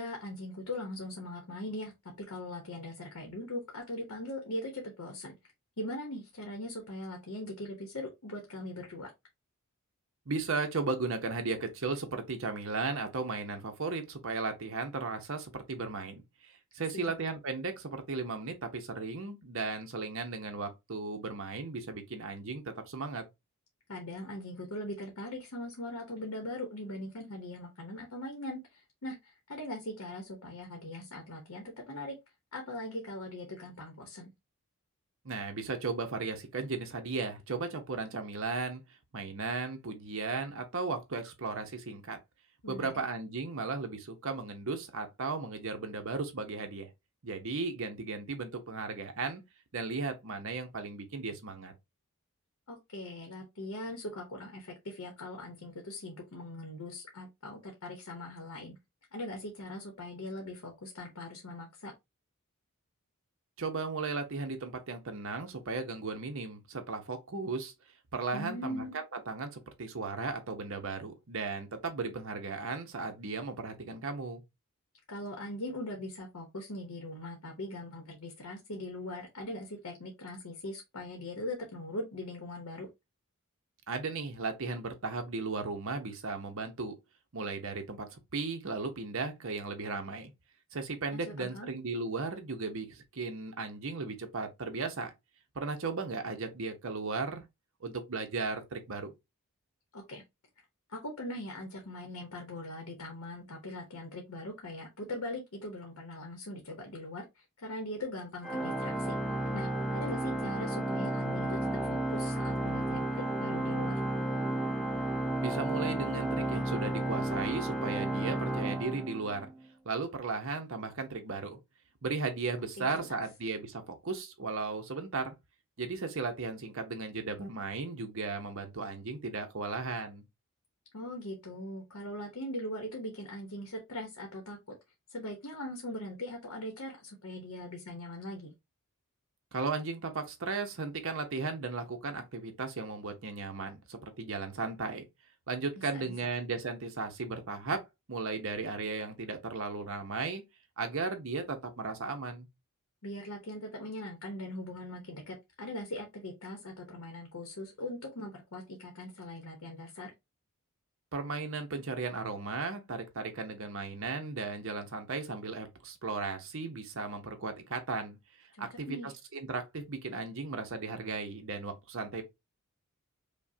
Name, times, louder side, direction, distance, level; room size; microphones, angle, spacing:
voice 1, 0.0-1.9 2.2-5.3 5.8-9.1 16.9-17.1 23.9-32.2 32.5-34.3 42.6-42.9 52.7-58.8 59.1-61.9 68.3-69.0 75.1-82.9 91.1-91.7 99.9-100.2 100.9-109.1 109.5-114.0 122.8-123.2 130.9-134.6 135.1-138.5 145.9-146.1 153.0-160.1 168.6-169.1, left 1 dB, 80° left, 1.0 m, -41 dB
voice 2, 10.3-23.2 35.2-38.8 39.1-42.2 42.7-46.9 47.2-49.4 49.7-51.7 63.6-67.7 68.1-74.4 83.9-86.9 87.3-90.3 90.7-95.1 95.5-97.4 97.8-99.1 115.4-119.5 119.8-121.6 122.0-125.3 125.8-130.2 139.5-145.1 145.5-147.8 148.1-150.4 150.8-152.5 161.1-168.2 168.6-172.2, right 4 dB, 60° right, 0.8 m, -36 dB
Organ, 108.4-119.6, right 1 dB, ahead, 0.6 m, -32 dB
5.1 x 2.2 x 2.7 m
head